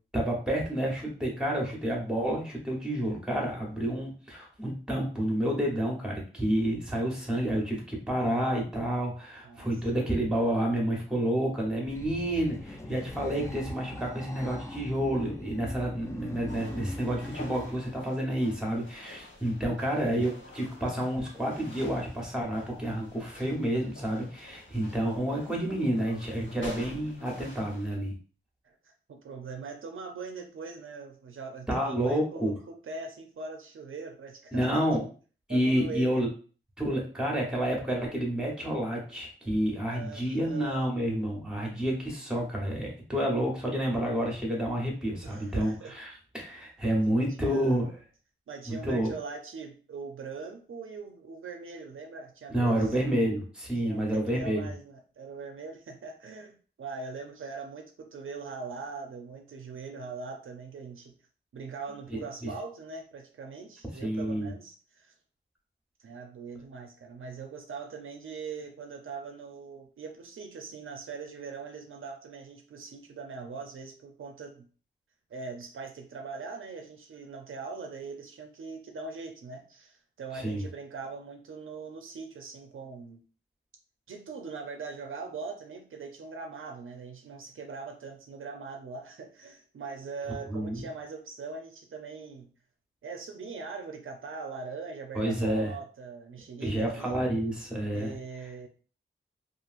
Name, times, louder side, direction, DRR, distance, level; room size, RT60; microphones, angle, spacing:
voice 1, 0.1-28.1 31.7-32.5 34.5-35.0 35.5-36.3 36.8-47.9 48.7-49.1 52.5-54.7 62.1-62.5 63.9-64.5 80.3-80.6 90.5-90.8 95.1-95.7 96.6-98.1, right 1 dB, 5° right, -1 dB, 0.9 m, -29 dB
sound 1, 11.6-17.9, left 1 dB, 15° left, 0.4 m, -41 dB
sound 2, 16.5-28.0, left 2 dB, 60° left, 0.9 m, -49 dB
voice 2, 28.6-34.9 35.5-36.2 39.9-40.9 45.2-45.9 47.4-47.8 48.5-52.9 53.8-61.1 61.5-65.1 66.0-74.7 75.3-83.2 84.1-92.5 93.0-97.2 97.9-98.7, right 4 dB, 75° right, 3 dB, 0.5 m, -41 dB
3.0 x 2.4 x 2.4 m, 0.39 s
wide cardioid pair, 125°, 21 cm